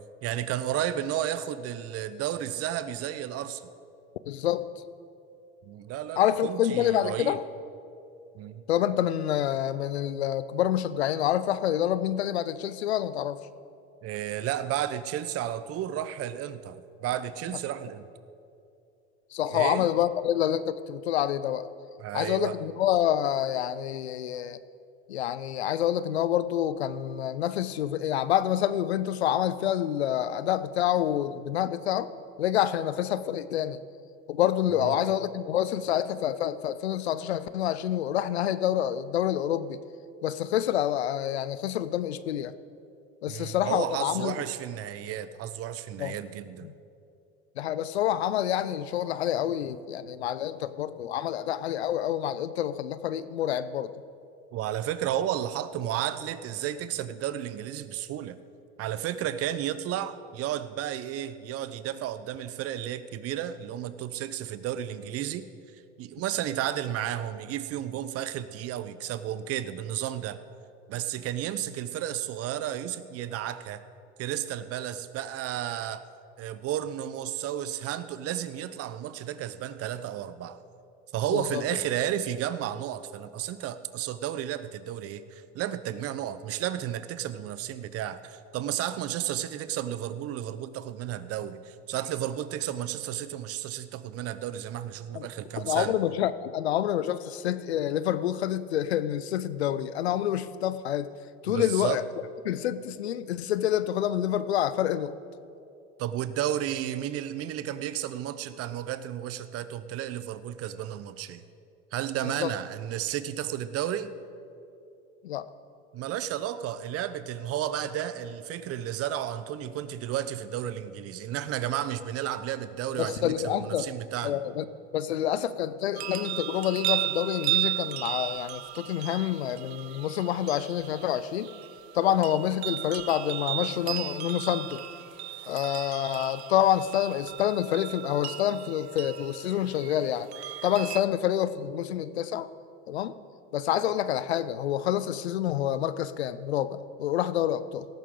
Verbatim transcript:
يعني كان قريب ان هو ياخد الدوري الذهبي زي الارسنال. بالظبط. لا لا عارف الفيلم اللي بعد كده؟ رهيب. مم. طالما انت من من الكبار المشجعين، وعارف احمد يدرب مين تاني بعد تشيلسي بقى ولا ما تعرفش؟ إيه لا بعد تشيلسي على طول راح الانتر، بعد تشيلسي راح الانتر. صح، وعمل بقى ايه التغيير اللي انت كنت بتقول عليه ده بقى. عايز اقول لك ايوه. ان هو يعني يعني عايز اقول لك ان هو برضه كان نافس يوف... يعني بعد ما ساب يوفنتوس وعمل فيها الاداء بتاعه والبناء بتاعه، رجع عشان ينافسها في فريق تاني. وبرضه اللي... او عايز اقول لك ان هو وصل ساعتها في, في... في ألفين وتسعتاشر ألفين وعشرين وراح نهائي الدوري الدوري الاوروبي، بس خسر يعني خسر قدام اشبيليا. بس مم. الصراحه هو حظه عمل وحش في النهائيات، حظه وحش في النهائيات جدا. ده حقيقة، بس هو عمل يعني شغل عالي قوي يعني مع الانتر برضه، وعمل اداء عالي قوي قوي مع الانتر وخلاه فريق مرعب برضه. وعلى فكرة هو اللي حط معادلة ازاي تكسب الدوري الانجليزي بسهولة. على فكرة كان يطلع يقعد بقى ايه، يقعد يدافع قدام الفرق اللي هي الكبيرة اللي هم التوب ستة في الدوري الانجليزي، ي- مثلا يتعادل معاهم، يجيب فيهم جون في اخر دقيقة ويكسبهم كده بالنظام ده. بس كان يمسك الفرق الصغيرة يا يوسف يدعكها، كريستال بالاس بقى، آه، بورنموث، ساوث هامبتون، لازم يطلع من الماتش ده كسبان ثلاثة او اربعة. فهو في بالظبط. الاخر عارف يجمع نقط. فاهم اصل انت اصل الدوري لعبه، الدوري ايه؟ لعبه تجميع نقط، مش لعبه انك تكسب المنافسين بتاعك. طب ما ساعات مانشستر سيتي تكسب ليفربول وليفربول تاخد منها الدوري، وساعات ليفربول تكسب مانشستر سيتي ومانشستر سيتي تاخد منها الدوري زي ما احنا شفنا في اخر كام انا عمري سنه. ما شا... انا عمري ما شفت السيتي ليفربول خدت من السيتي الدوري، انا عمري ما شفتها في حياتي طول الوقت. بالظبط. في الست سنين السيتي اللي بتاخدها من ليفربول على فرق نقط. طب والدوري مين ال... مين اللي كان بيكسب الماتش بتاع المواجهات المباشره بتاعتهم؟ تلاقي ليفربول كسبان الماتشين. هل ده بالظبط. مانع ان السيتي تاخد الدوري؟ لا. ملهاش علاقة. لعبة الم- هو بقى ده الفكر اللي زرعه أنطونيو كونتي دلوقتي في الدوري الإنجليزي، إن إحنا يا جماعة مش بنلعب لعبة دوري بس وعايزين نكسب للاسف المنافسين بتاعنا. آه، بس للاسف كانت تاني تجربه ليه بقى في الدوري الانجليزي، كان مع يعني في توتنهام من موسم واحد وعشرين ل ثلاثة وعشرين. طبعا هو مسك الفريق بعد ما مشوا نونو نونو سانتو. آه طبعا استلم استلم الفريق في هو استلم في, في, في السيزون شغال يعني. طبعا استلم الفريق في الموسم التاسع. تمام. بس عايز اقول لك على حاجه، هو خلص السيزون وهو مركز كام؟ رابع، وراح دوري ابطال.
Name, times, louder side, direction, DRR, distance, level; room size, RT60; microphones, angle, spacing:
voice 1, 0.2-3.7 5.6-7.4 8.3-8.6 14.0-18.1 19.5-19.9 22.0-22.6 34.8-35.0 43.3-46.7 54.5-58.4 58.8-65.5 66.0-70.4 70.9-73.8 74.2-76.1 76.4-80.6 81.1-96.0 101.5-102.0 106.0-111.4 111.9-114.1 115.9-124.4, right 11 dB, 50° right, 14 dB, 0.8 m, -32 dB
voice 2, 4.3-4.6 6.2-7.4 8.7-13.4 19.3-21.7 22.1-24.6 25.1-32.1 32.4-33.8 34.3-39.8 40.2-42.5 43.2-44.4 46.0-46.1 46.6-46.7 47.6-53.9 81.3-81.6 95.1-95.3 95.7-101.1 101.4-102.0 102.4-105.1 112.4-112.5 115.2-115.5 123.0-123.9 124.2-124.6 124.9-131.5 131.9-134.8 135.5-140.3 140.6-142.5 142.9-143.2 143.5-147.9, left 11 dB, 90° left, 15 dB, 0.6 m, -27 dB
sound 1, 125.9-141.0, right 13 dB, 90° right, 0.6 m, -35 dB
17.5 x 14.0 x 3.8 m, 2.6 s
hypercardioid pair, 85°, 31 cm